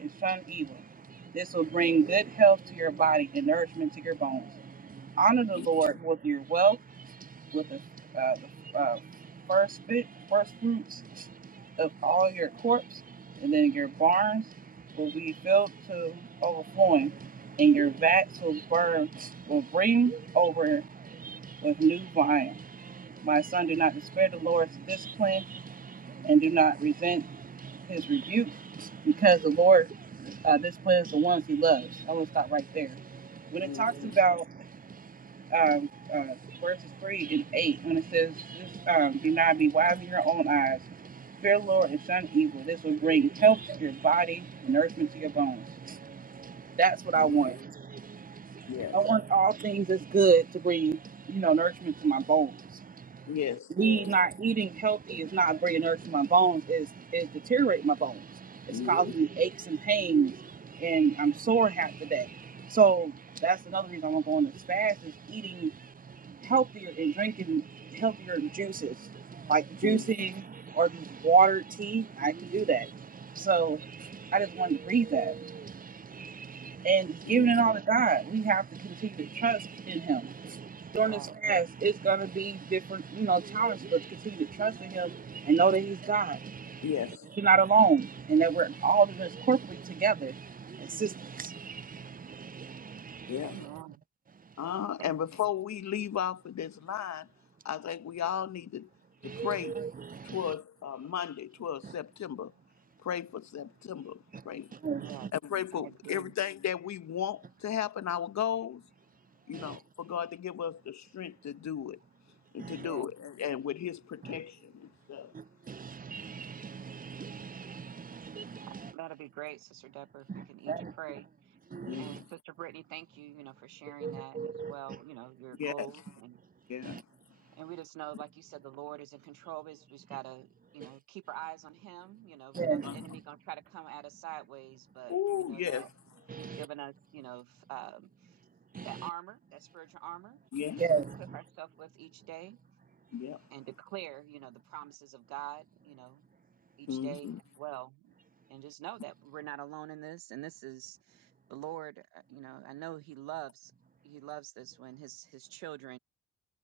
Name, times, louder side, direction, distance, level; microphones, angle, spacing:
voice 1, 0.0-53.3 53.8-86.9 87.4-93.3 99.2-100.4 104.8-105.1 109.5-109.8 112.6-112.7 115.3-118.7 120.7-120.9 121.7-122.1 124.0-124.7 126.8-127.0 132.5-132.9 136.3-136.6 138.7-138.9 140.8-141.2, right 6 dB, 25° right, 0.7 m, -27 dB
voice 2, 5.5-6.0 33.6-34.2 47.1-47.5 48.7-49.0 53.3-54.1 58.7-59.1 69.8-70.1 77.3-77.5 86.8-87.3 93.3-93.6 94.6-97.3 97.6-98.9 99.2-99.8 100.3-102.5 103.0-104.7 105.3-108.8 109.5-112.0 112.5-115.3 121.9-122.1 125.6-125.9 126.7-127.0 132.8-133.1 135.1-135.9 140.5-140.9 143.1-143.4 146.9-147.4, left 9 dB, 55° left, 1.3 m, -35 dB
voice 3, 81.0-81.3 93.4-94.0 95.0-95.1 105.0-105.3 105.7-106.3 112.8-113.1 118.7-121.6 121.9-126.4 127.6-130.5 130.7-135.9 136.4-138.4 138.8-142.6 143.5-146.2 146.8-148.1 148.5-153.7 154.0-156.0, right 19 dB, 85° right, 1.4 m, -45 dB
hypercardioid pair, 50°, 34 cm